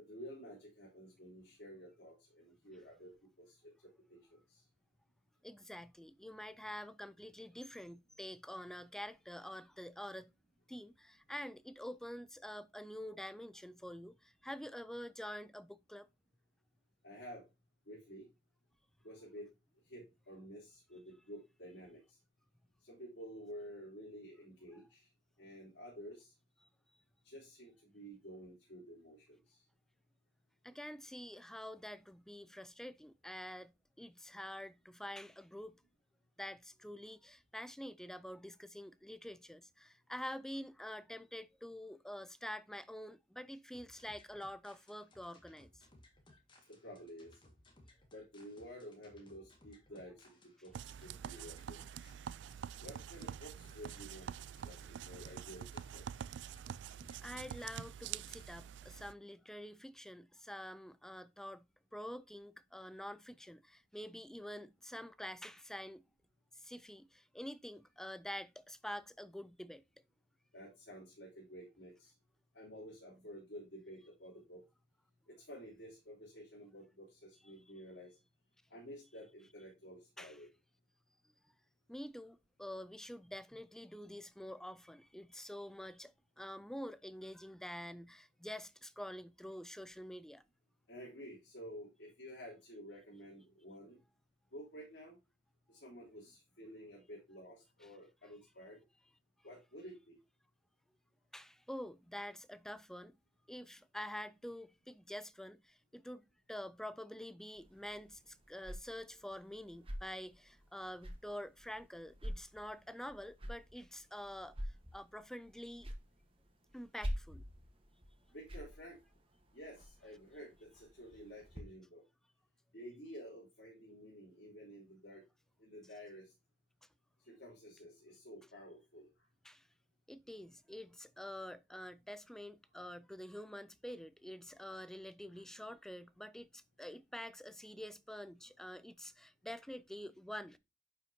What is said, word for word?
The real magic happens when you share your thoughts and hear other people's interpretations. Exactly. You might have a completely different take on a character or the or a theme, and it opens up a new dimension for you. Have you ever joined a book club? I have, briefly, it was a bit hit or miss with the group dynamics. Some people were really engaged, and others just seemed to be going through the motions. I can see how that would be frustrating. Uh, it's hard to find a group that's truly passionate about discussing literatures. I have been uh, tempted to uh, start my own, but it feels like a lot of work to organize. It probably is. But the reward of having those deep dives into books could be worth it. What kind of books would you want to discuss in your ideal book club? I'd love to mix it up, some literary fiction, some uh, thought provoking uh, non fiction, maybe even some classic science fi, anything uh, that sparks a good debate. That sounds like a great mix. I'm always up for a good debate about a book. It's funny, this conversation about books has made me realize I miss that intellectual sparring. Me too. Uh, we should definitely do this more often. It's so much uh, more engaging than just scrolling through social media. I agree. So, if you had to recommend one book right now to someone who's feeling a bit lost or uninspired, what would it be? Oh, that's a tough one. If I had to pick just one, it would uh, probably be Man's uh, Search for Meaning by uh, Viktor Frankl. It's not a novel, but it's uh, uh, profoundly impactful. Viktor Frank. Yes, I've heard that's a truly life-changing book. The idea of finding meaning even in the dark, in the direst circumstances is so powerful. It is. It's a, a testament uh, to the human spirit. It's a relatively short read, but it's it packs a serious punch. Uh, it's definitely one.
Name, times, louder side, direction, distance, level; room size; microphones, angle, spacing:
voice 1, 0.0-3.7 4.1-4.6 17.0-17.4 17.9-18.3 19.0-19.5 19.8-22.2 22.8-25.1 25.4-26.3 27.2-29.6 46.7-47.4 48.1-51.8 52.8-55.6 55.9-56.0 70.5-72.1 72.5-74.6 75.3-78.2 78.7-80.5 90.9-94.0 94.5-95.2 95.7-98.8 99.4-100.2 118.3-119.0 119.5-122.0 122.7-125.2 125.6-126.3 127.2-129.1 133.8-133.9 135.3-135.4, equal, 70° left, 3.4 m, -52 dB
voice 2, 5.4-10.3 10.7-16.1 30.6-33.7 34.0-35.8 36.4-45.9 57.2-61.7 61.9-66.0 66.5-69.8 77.4-77.5 80.2-80.4 81.9-90.4 101.3-103.2 103.5-115.9 116.7-117.4 129.4-129.7 130.1-140.6, equal, 5° left, 0.3 m, -47 dB
sound 1, 43.7-58.5, left 1 dB, 25° left, 1.8 m, -64 dB
sound 2, 50.7-59.1, right 9 dB, 80° right, 0.3 m, -46 dB
sound 3, 107.5-121.6, equal, 30° right, 1.3 m, -48 dB
9.3 x 5.6 x 2.8 m
head